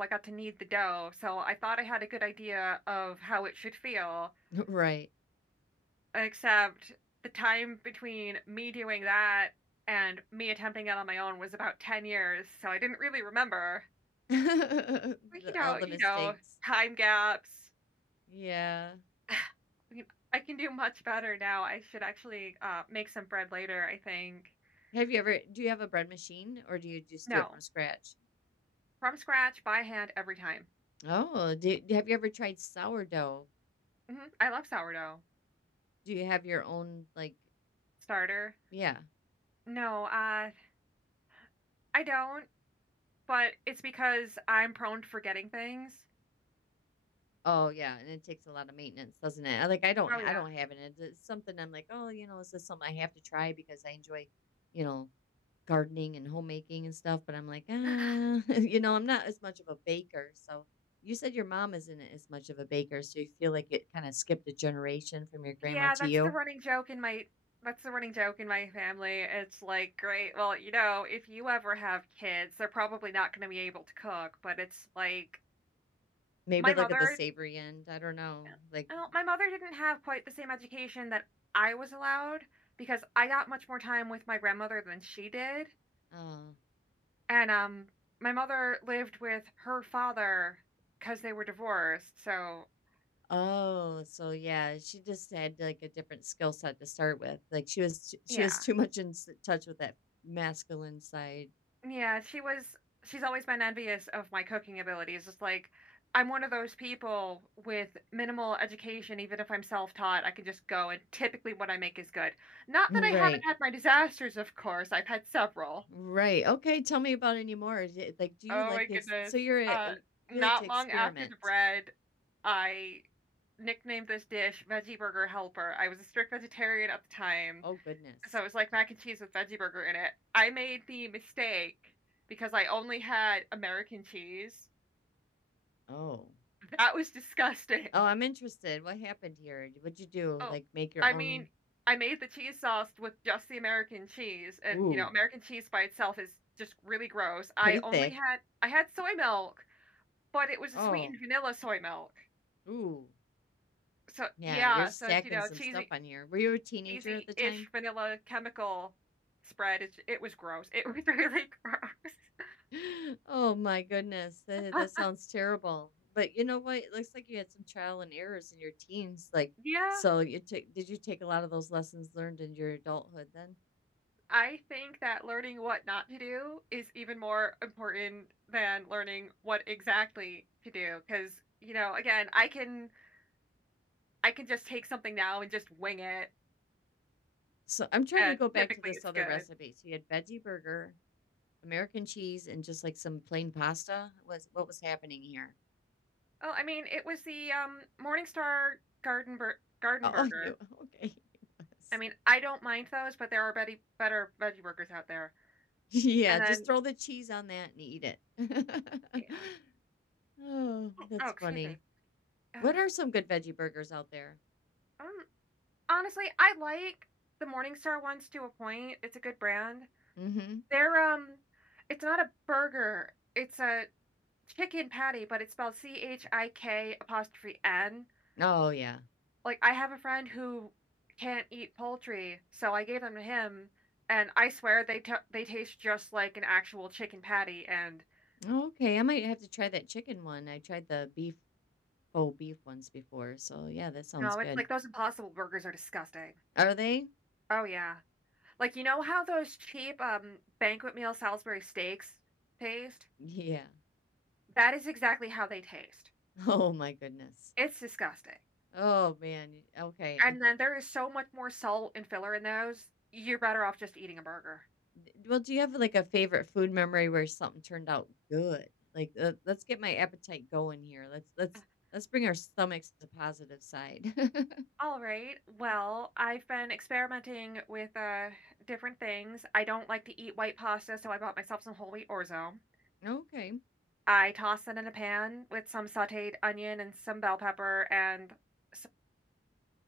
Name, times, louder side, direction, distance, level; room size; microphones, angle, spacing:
voice 1, 0.0-4.3 6.1-7.0 7.3-9.5 9.9-13.9 15.5-16.4 16.6-17.4 19.3-19.5 19.9-20.0 20.3-24.4 27.3-27.5 29.0-30.6 34.1-35.2 38.1-38.5 39.7-40.5 41.4-41.5 41.9-42.4 43.3-45.9 50.1-50.4 57.8-58.2 65.6-67.2 67.6-75.2 76.6-77.2 78.5-78.6 78.9-81.2 81.5-82.4 82.8-85.6 87.3-87.9 88.2-90.6 91.0-92.6 98.3-98.5 101.8-102.7 103.0-115.8 118.5-119.3 119.7-119.9 120.3-121.8 122.4-123.0 123.6-127.6 128.3-131.7 132.4-134.5 136.8-137.9 140.4-140.5 141.0-141.4 141.9-146.3 146.6-148.4 148.6-149.5 150.3-152.1 154.1-155.9 156.9-158.9 159.6-162.1 162.4-162.6 164.7-165.1 169.7-170.0 174.3-180.4 180.7-181.3 181.6-182.9 184.2-186.3 188.2-189.4 196.4-198.8 199.0-199.5 199.8-200.5 201.9-205.3 206.3-206.6 209.3-209.4 211.2-211.3 211.6-211.7 212.5-212.7 215.0-215.2 215.9-216.9 217.4-219.0 219.2-219.9 220.7-221.4 222.0-223.1 223.4-223.9 224.6-228.0 229.4-230.7 231.2-233.7 234.1-238.0 244.2-246.3 247.5-248.0 248.6-252.1 252.6-252.9 254.6-255.9 257.6-258.3 260.2-262.8 263.1-264.6 274.8-282.6 284.1-288.3 288.7-288.9, right 1 dB, 5° right, 0.6 m, -34 dB
voice 2, 4.5-5.1 14.3-16.3 18.3-19.0 24.9-27.4 27.8-28.1 31.0-33.4 36.1-37.3 38.7-39.1 47.4-48.2 48.5-54.3 54.7-55.1 55.7-60.6 61.0-66.3 76.5-76.9 77.2-78.9 86.1-86.6 93.3-99.9 100.2-101.5 112.9-113.4 115.9-119.0 119.3-120.0 120.3-121.3 127.6-128.2 135.9-136.3 137.9-141.4 144.7-145.1 147.6-148.1 150.8-151.1 152.7-153.1 154.4-157.7 162.7-165.9 166.2-167.5 167.8-169.5 170.0-173.6 187.7-190.9 191.6-195.5 200.0-201.1 205.9-209.6 210.4-211.8 212.6-214.4 220.2-220.6 228.4-229.0 238.4-241.3 242.1-244.6 246.6-247.1 253.2-253.7 256.4-257.3 258.7-260.2 265.0-268.0 268.3-268.7 268.9-271.5 271.9-272.8 273.1-274.4 283.0-283.6, left 6 dB, 55° left, 0.3 m, -34 dB
3.2 x 3.0 x 3.0 m
head